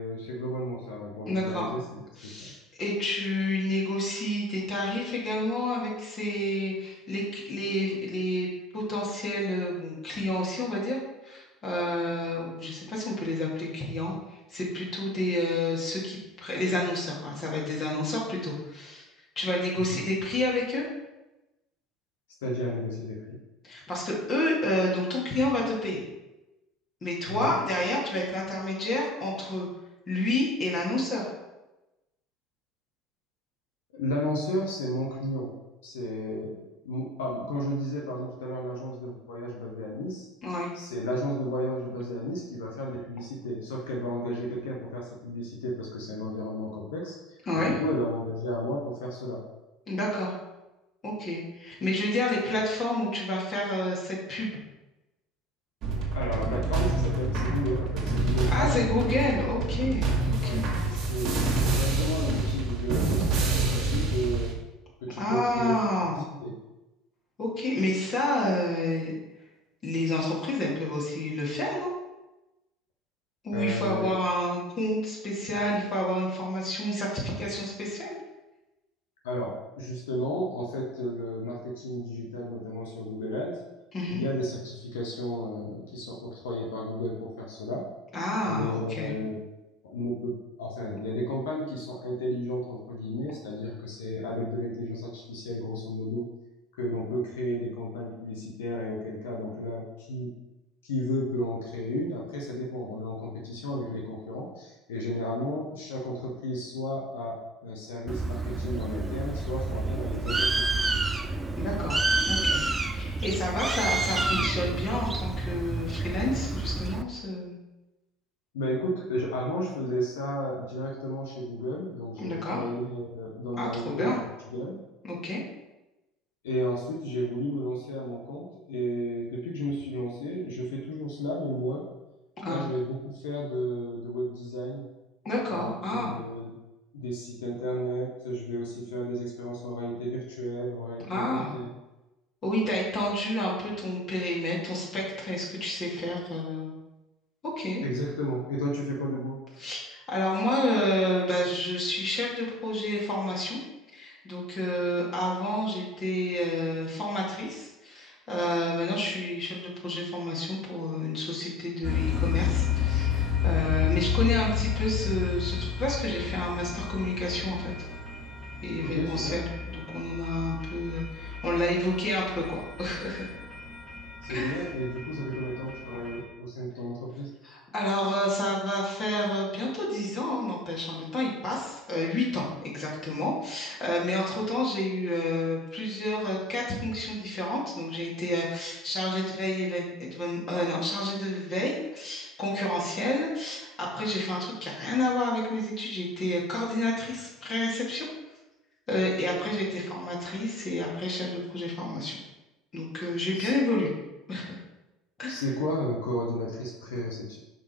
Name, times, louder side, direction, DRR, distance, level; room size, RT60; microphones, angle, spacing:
voice 1, 0.0-2.4 19.8-20.1 22.4-23.4 27.3-27.6 33.9-35.6 35.8-36.6 36.8-40.3 40.7-49.4 56.1-58.9 60.4-64.6 65.0-65.7 66.0-66.5 73.5-74.1 79.2-83.6 84.1-87.9 88.4-89.4 89.8-96.3 96.8-100.3 100.8-111.0 118.5-124.1 124.5-124.8 126.4-131.9 132.5-134.9 135.6-136.6 136.9-141.7 147.8-149.4 168.8-169.4 174.2-177.3 203.3-203.5 205.3-207.4, equal, 75° left, -1 dB, 0.8 m, -33 dB
voice 2, 1.3-1.7 2.2-8.5 8.7-14.1 14.5-19.0 19.4-20.9 23.6-26.0 27.0-29.7 30.1-31.3 40.4-40.7 47.5-47.7 49.9-50.3 51.0-54.6 58.5-60.7 65.2-66.3 67.4-69.1 69.8-71.9 73.4-78.2 83.9-84.2 88.1-89.1 111.6-112.0 112.3-117.6 122.2-122.6 123.6-124.2 125.0-125.4 132.4-132.6 135.2-136.1 141.1-141.5 142.4-146.8 147.4-147.8 149.6-153.6 153.9-167.7 168.6-173.3 174.3-174.5 177.5-198.1 198.9-202.1 202.7-203.9 204.3-204.6 205.2-205.4, left 1 dB, 40° left, -4 dB, 2.3 m, -30 dB
sound 1, 55.8-64.5, right 2 dB, 45° right, 1.6 m, -27 dB
Bird, 108.1-117.0, right 2 dB, 20° right, 0.5 m, -29 dB
sound 2, 161.8-176.2, left 8 dB, 5° left, 1.8 m, -31 dB
5.3 x 5.2 x 4.3 m, 1.0 s
figure-of-eight pair, 65°, 0 cm